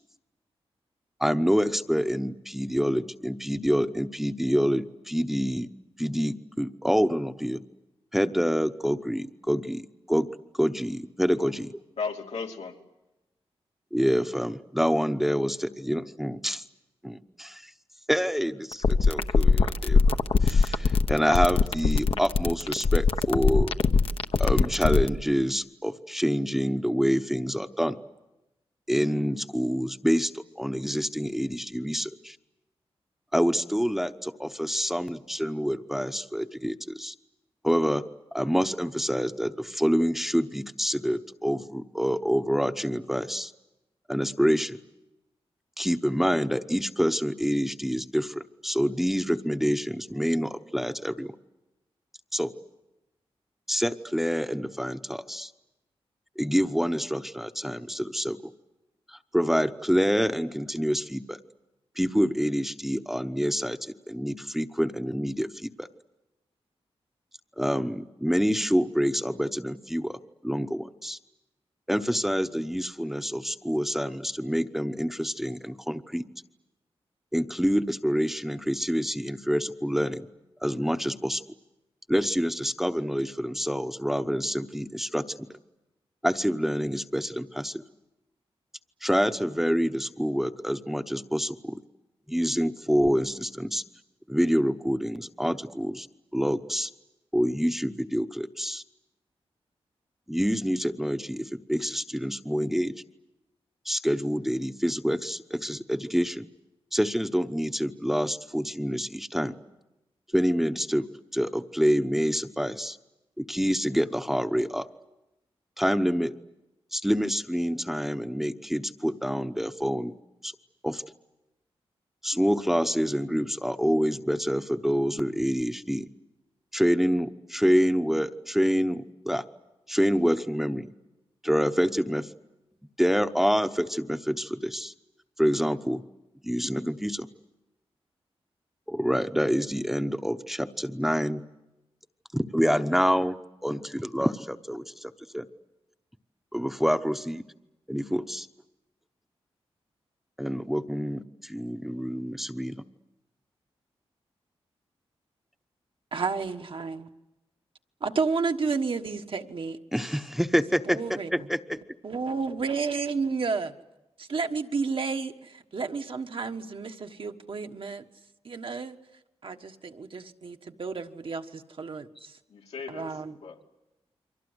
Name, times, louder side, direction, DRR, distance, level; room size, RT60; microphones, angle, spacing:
voice 1, 1.2-5.7 6.0-7.6 8.1-10.3 10.5-11.8 13.9-16.6 17.0-17.7 18.1-23.7 24.4-28.0 28.9-32.4 33.3-37.1 37.6-38.0 38.3-43.5 44.1-44.8 45.8-51.3 52.3-52.5 53.7-55.5 56.4-58.5 59.1-61.4 62.0-65.9 67.6-71.2 71.9-76.2 77.3-80.3 80.6-81.4 82.1-85.5 86.2-87.8 89.0-91.8 92.3-93.8 94.3-96.1 96.3-96.9 97.3-98.8 100.3-103.0 103.8-106.5 106.9-109.5 110.3-113.0 113.4-114.9 115.8-116.3 116.9-120.1 120.4-120.5 120.8-121.0 122.2-126.1 126.7-129.4 129.9-130.9 131.4-132.3 133.0-134.9 135.4-136.0 136.4-137.3 138.9-141.4 142.3-143.4 143.6-145.5 146.5-147.4 147.9-148.5 150.4-152.8 159.9-161.8, equal, 5° right, 8 dB, 0.9 m, -27 dB
voice 2, 12.0-12.8 172.5-173.6, left 5 dB, 85° left, 0 dB, 2.7 m, -36 dB
Boiling Liquid, 18.7-25.1, left 4 dB, 65° left, 1.0 m, -21 dB
voice 3, 156.1-157.1 158.0-159.8 160.9-161.3 162.0-163.7 164.2-168.0 168.4-169.0 169.4-172.4 172.9-173.3, right 4 dB, 55° right, 6 dB, 1.4 m, -31 dB
29.5 x 24.0 x 8.0 m, 0.98 s
wide cardioid pair, 95°, 10 cm